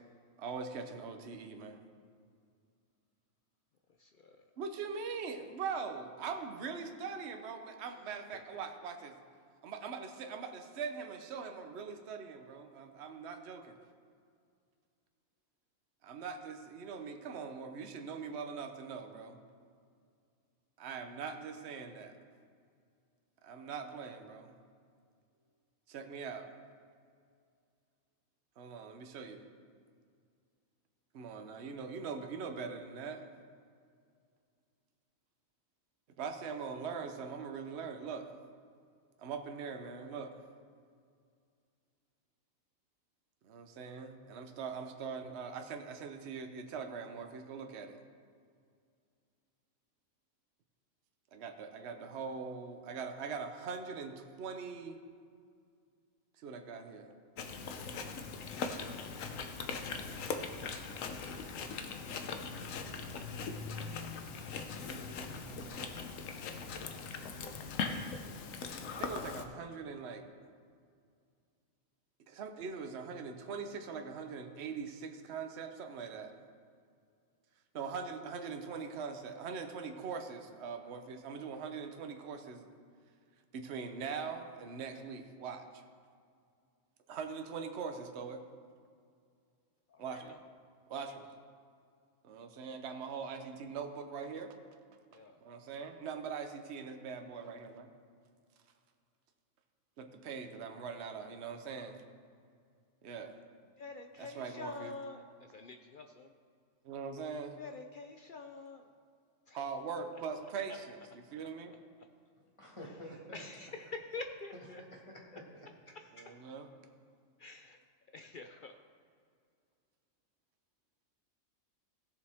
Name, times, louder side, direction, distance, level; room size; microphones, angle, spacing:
voice 1, 0.4-1.8 4.6-9.1 9.6-13.8 16.0-19.4 20.8-22.1 23.4-24.5 25.9-26.5 28.6-29.4 31.1-33.2 36.2-38.3 39.2-40.3 43.4-48.0 51.3-55.0 56.4-57.1 64.4-66.3 69.0-70.2 72.3-76.3 77.7-82.7 83.5-85.8 87.1-88.4 90.0-90.3 90.9-91.3 92.2-94.6 95.4-97.9 100.0-102.0 103.0-103.4 104.2-104.9 106.8-107.6 109.5-111.7 116.1-116.7, right 5 dB, 60° right, 1.0 m, -42 dB
voice 2, 4.0-4.5 89.9-90.4 95.1-95.4 103.8-106.3 107.6-108.9 109.5-109.6 110.7-110.8 113.3-114.8 117.4-117.8 118.1-118.7, left 3 dB, 60° left, 0.5 m, -46 dB
Chewing mastication, 57.4-69.4, left 5 dB, 75° left, 1.2 m, -40 dB
voice 3, 112.4-113.7 114.8-116.0, equal, 25° left, 1.8 m, -50 dB
16.5 x 7.0 x 3.5 m
omnidirectional pair, 1.4 m